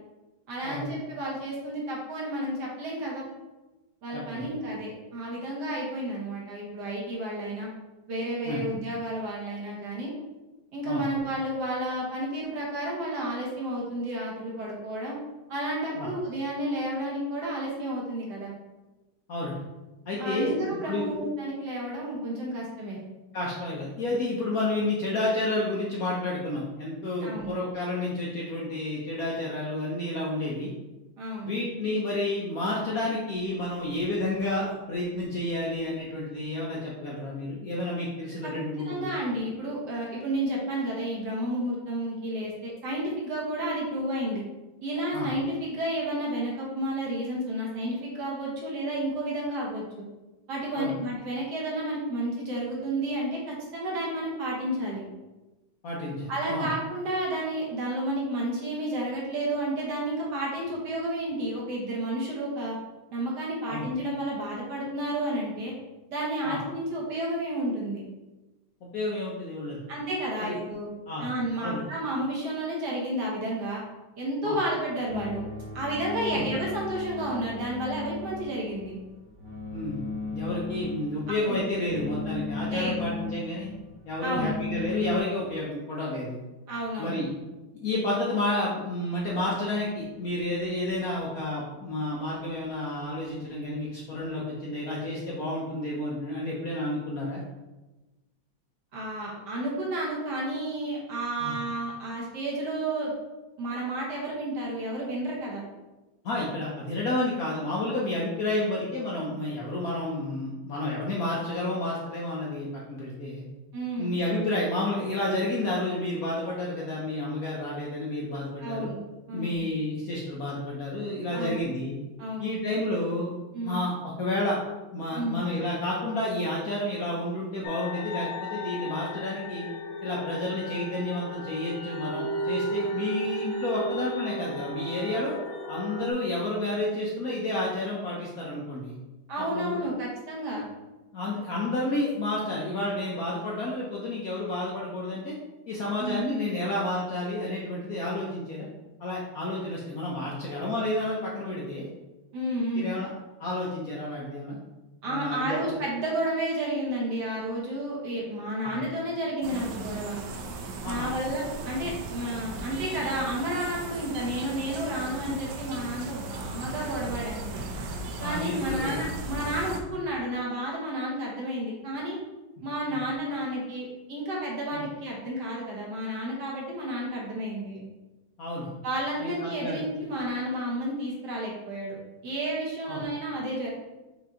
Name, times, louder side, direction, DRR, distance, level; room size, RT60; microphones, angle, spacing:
voice 1, 0.5-3.3 4.0-7.7 8.1-10.1 10.7-15.2 15.5-18.5 20.2-23.0 27.2-27.5 31.2-31.5 38.4-38.5 38.9-44.4 44.8-49.8 50.5-55.0 56.3-62.8 63.1-65.7 66.1-68.0 69.9-70.9 71.2-73.8 74.2-75.4 75.7-78.9 81.5-81.6 82.7-83.0 84.2-84.6 86.7-87.2 98.9-103.1 103.6-105.6 113.7-114.2 118.6-119.0 119.3-119.7 121.3-121.6 122.2-122.5 123.5-123.9 125.1-125.4 139.3-140.6 146.0-146.2 152.3-152.9 155.0-160.1 160.8-167.5 168.2-172.2 172.6-177.8 178.8-182.0 182.2-183.7, right 1 dB, 60° right, -4 dB, 1.7 m, -31 dB
voice 2, 4.1-4.4 8.4-8.6 10.9-11.0 16.0-16.1 19.3-19.6 20.1-20.5 20.8-21.1 23.3-30.7 31.4-39.1 45.1-45.3 50.8-50.9 55.8-56.7 63.7-63.8 66.4-66.6 68.8-69.8 70.4-70.6 71.1-71.3 71.6-71.8 74.4-74.6 76.3-76.5 79.7-80.0 80.3-83.7 84.1-86.4 87.0-87.3 87.7-97.4 101.4-101.6 106.2-113.4 114.0-118.9 119.3-122.0 122.4-123.3 123.6-124.6 124.9-129.6 130.0-135.3 135.7-139.0 139.5-139.8 141.1-145.3 145.7-148.7 149.0-151.9 152.7-153.1 153.4-154.6 155.1-155.6 158.6-158.8 160.8-161.1 168.2-169.0 172.9-173.0 174.7-174.8 178.4-178.7 179.2-180.0 182.9-183.0, left 2 dB, 65° left, -4 dB, 0.9 m, -30 dB
sound 1, 75.1-85.2, left 3 dB, 30° right, 1.1 m, -36 dB
sound 2, 127.6-136.1, right 1 dB, 80° left, 1.4 m, -34 dB
sound 3, 159.4-169.8, right 3 dB, 75° right, 1.3 m, -37 dB
5.2 x 2.8 x 3.6 m, 1.1 s
omnidirectional pair, 2.2 m